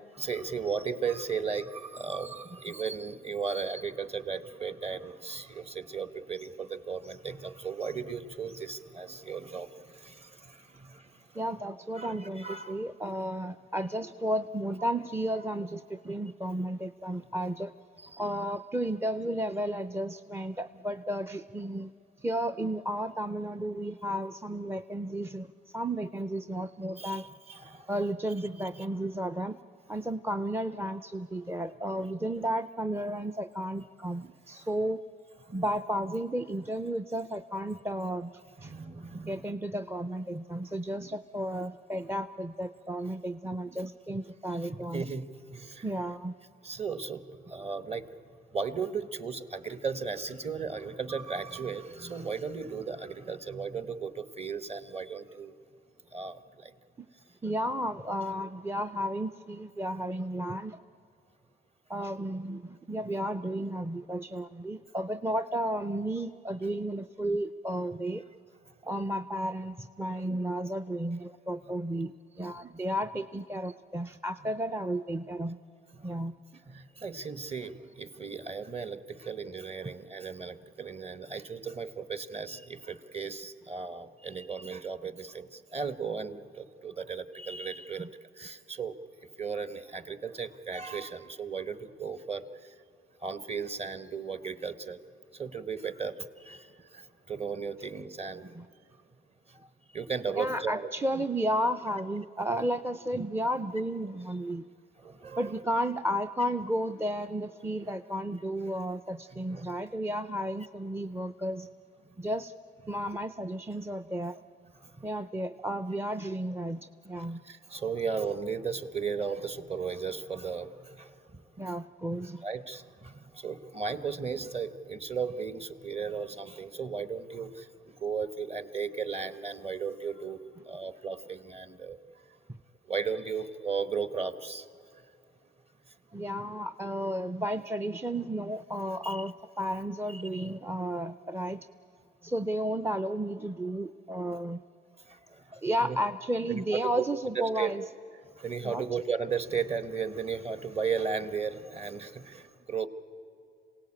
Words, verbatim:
See, see, what if I say like, uh, even you are an agriculture graduate and you since you are preparing for the government exam, so why did you choose this as your job? Yeah, that's what I'm trying to say. Uh, I just for more than three years, I'm just preparing government exams. I just uh, up to interview level, I just went. But uh, the, the here in our Tamil Nadu, we have some vacancies. Some vacancies, not more than a little bit vacancies are there, and some communal ranks will be there. Uh, within that communal ranks, I can't come. So by passing the interview itself, I can't. Uh, get into the government exam. So just for fed up with that government exam, I just came to private one. Yeah. So, so uh, like, why don't you choose agriculture as since you are an agriculture graduate? So why don't you do the agriculture? Why don't you go to fields and why don't you uh, like? Yeah, uh, we are having field, we are having land. Um, yeah, we are doing agriculture only, uh, but not uh, me uh, doing in a full uh, way. Uh, my parents, my in-laws are doing in a proper way. Yeah, they are taking care of them. After that, I will take care of. Yeah. Like since see, if we, I am an electrical engineering and I'm an electrical engineer, I choose the, my profession as if in case uh, any government job or these things, I'll go and do that electrical related to electrical. So if you're an agriculture graduation, so why don't you go for on fields and do agriculture? So it will be better to know new things and you can develop Yeah, job. actually, we are having, uh, like I said, we are doing only, but we can't, I can't go there in the field, I can't do uh, such things, right? We are having so many workers, just my, my suggestions are there. Yeah, they uh, we are doing right. Yeah, So we are only the superior or the supervisors for the yeah, of course. right? So my question is that instead of being superior or something, so why don't you go and feel and take a land and why don't you do uh, bluffing and uh, why don't you uh, grow crops? Yeah, uh, by traditions, no, uh, our parents are doing uh, right, so they won't allow me to do. Uh, yeah, Then then actually, you they have to go also to another state. supervise. Then you have to What? go to another state and then then you have to buy a land there and grow.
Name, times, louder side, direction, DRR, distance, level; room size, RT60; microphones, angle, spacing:
voice 1, 0.1-11.1 12.0-12.8 27.0-27.9 28.6-28.9 38.6-39.4 44.9-45.2 45.5-45.8 46.6-48.1 48.5-55.5 56.1-56.7 70.1-70.2 71.6-71.7 76.0-76.2 76.7-88.1 88.4-88.9 89.4-92.4 93.2-95.0 95.3-96.7 96.9-98.5 99.9-100.9 105.0-105.6 107.8-107.9 109.3-109.7 117.1-121.1 122.4-127.7 128.0-130.4 130.7-132.0 132.9-134.6 139.0-139.2 140.1-140.5 145.1-145.4 145.8-146.0 146.5-147.0 147.3-147.7 148.4-152.9, right 5 dB, 30° right, 11 dB, 1.3 m, -35 dB
voice 2, 11.3-17.7 18.2-21.9 22.2-27.2 27.9-29.6 29.9-35.0 35.5-38.3 38.6-38.7 39.3-45.1 45.8-46.4 57.0-57.1 57.4-60.8 61.9-68.2 68.8-75.6 76.0-76.4 88.0-88.1 98.5-98.7 100.3-104.7 105.4-111.7 112.2-112.5 112.9-114.4 115.0-117.4 121.6-122.5 136.1-141.7 142.2-144.6 145.5-147.8 148.6-148.8, right 1 dB, 10° right, 10 dB, 0.5 m, -33 dB
27.0 x 17.5 x 8.8 m, 2.6 s
cardioid pair, 90°, 20 cm